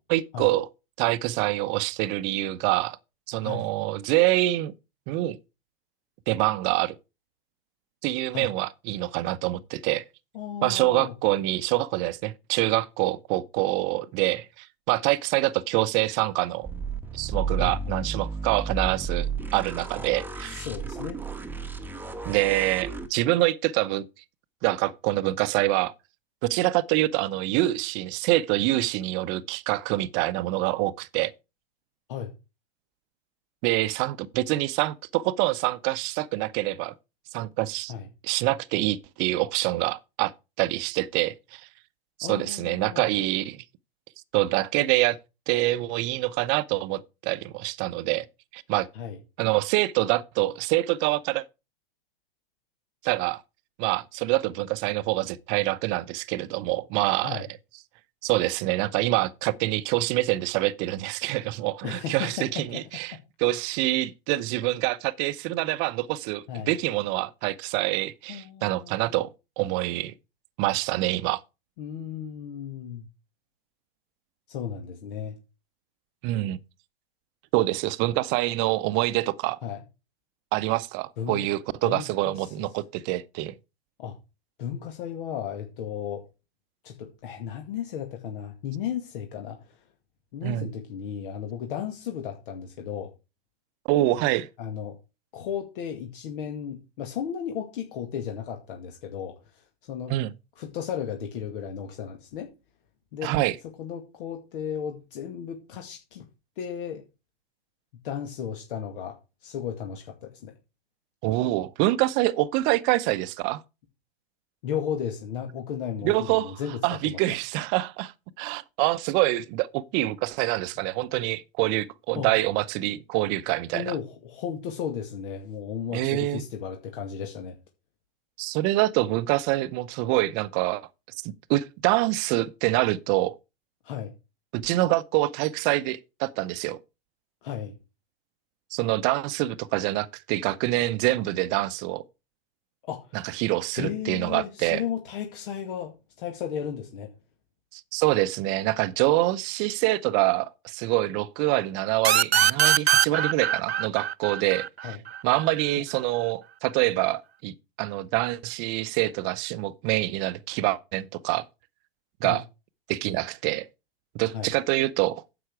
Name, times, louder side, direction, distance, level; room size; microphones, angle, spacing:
voice 1, 0.1-0.7 1.0-3.0 3.3-4.7 5.1-5.4 6.3-6.9 8.0-10.0 10.6-16.7 17.1-19.3 19.5-20.7 22.2-24.0 24.6-25.9 26.4-31.3 33.6-36.9 37.3-37.9 38.2-40.3 40.6-41.7 42.2-43.6 44.3-45.2 45.5-48.2 48.5-48.9 49.4-51.4 53.0-53.4 53.8-57.5 58.2-69.3 69.6-70.1 70.6-71.4 76.2-76.6 77.5-79.6 80.5-83.5 90.4-90.7 93.8-94.5 100.1-100.3 103.2-103.6 111.2-113.6 116.0-116.5 116.8-118.1 118.4-124.0 125.9-126.4 128.4-130.9 131.2-133.4 134.5-136.8 138.7-142.0 143.1-144.8 147.7-154.9 155.2-161.4 162.2-162.4 162.9-163.7 164.1-165.2, right 18 dB, 40° right, 0.8 m, -25 dB
voice 2, 10.3-11.1 17.6-17.8 20.4-21.2 32.1-32.3 37.9-38.1 42.2-43.1 48.9-49.2 57.2-57.5 61.8-62.8 66.5-66.7 68.3-69.2 71.8-73.1 74.5-75.4 79.6-79.8 81.2-81.4 81.8-82.6 84.0-84.2 84.6-86.3 86.8-89.6 90.3-93.1 94.6-95.0 95.3-100.1 100.6-102.5 103.1-103.3 103.8-106.3 106.6-107.0 108.0-110.5 114.6-117.2 122.2-122.3 123.7-127.6 133.8-134.1 137.4-137.7 142.8-143.1 143.7-147.1 154.8-155.0 162.2-162.4 164.3-164.5, left 8 dB, 60° left, 2.2 m, -34 dB
sound 1, 16.6-23.1, right 4 dB, 5° right, 1.2 m, -32 dB
sound 2, 152.0-155.4, right 10 dB, 85° right, 0.5 m, -22 dB
9.9 x 7.9 x 4.8 m
hypercardioid pair, 105°, 31 cm